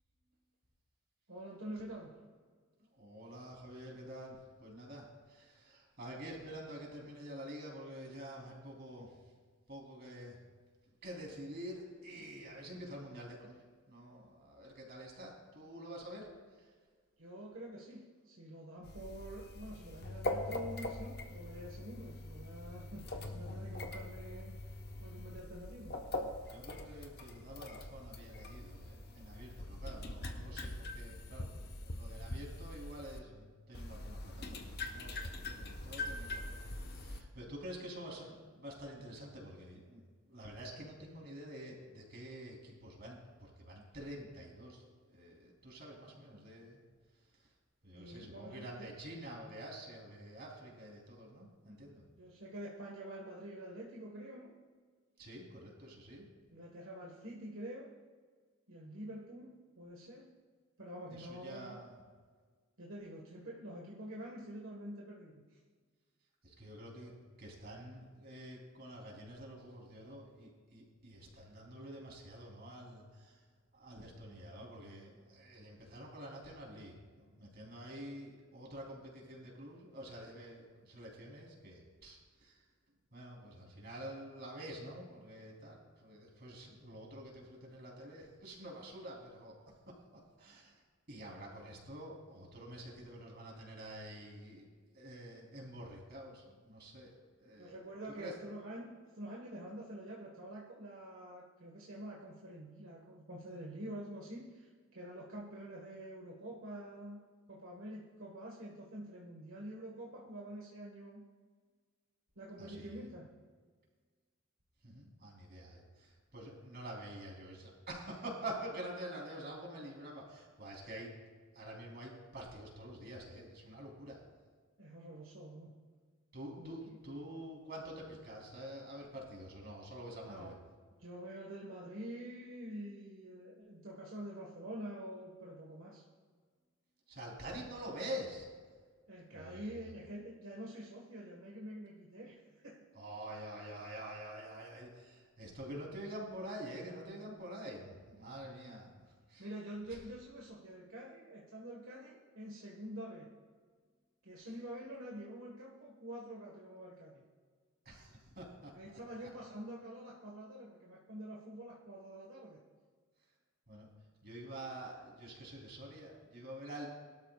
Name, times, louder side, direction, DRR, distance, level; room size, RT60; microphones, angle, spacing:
voice 1, 1.3-2.2 17.2-24.6 25.0-26.0 36.0-36.2 47.9-48.9 52.2-54.5 56.5-57.9 58.7-60.3 60.8-61.8 62.8-65.6 97.6-104.7 104.9-111.3 112.3-113.3 124.8-125.7 126.6-127.0 130.2-130.6 131.0-136.0 139.1-142.8 149.4-153.3 154.2-157.2 158.7-162.6, right 1 dB, 65° right, -3 dB, 1.6 m, -47 dB
voice 2, 2.9-9.2 9.7-10.4 11.0-13.6 13.9-16.7 21.8-21.9 26.4-40.0 40.3-46.8 47.4-47.5 47.8-52.0 55.2-56.3 61.1-62.0 66.4-73.4 73.7-82.6 83.1-89.6 89.9-90.8 91.1-94.7 94.9-97.8 98.2-98.4 112.6-113.1 114.8-121.2 121.5-124.2 126.3-130.5 137.1-138.5 139.3-139.9 142.9-149.5 149.9-150.0 157.9-159.3 163.7-163.9 164.2-166.9, right 1 dB, 45° right, -2 dB, 3.5 m, -48 dB
sound 1, 18.8-33.2 33.7-37.2, left 2 dB, 45° left, 1.1 m, -43 dB
22.5 x 12.5 x 2.5 m, 1.5 s
head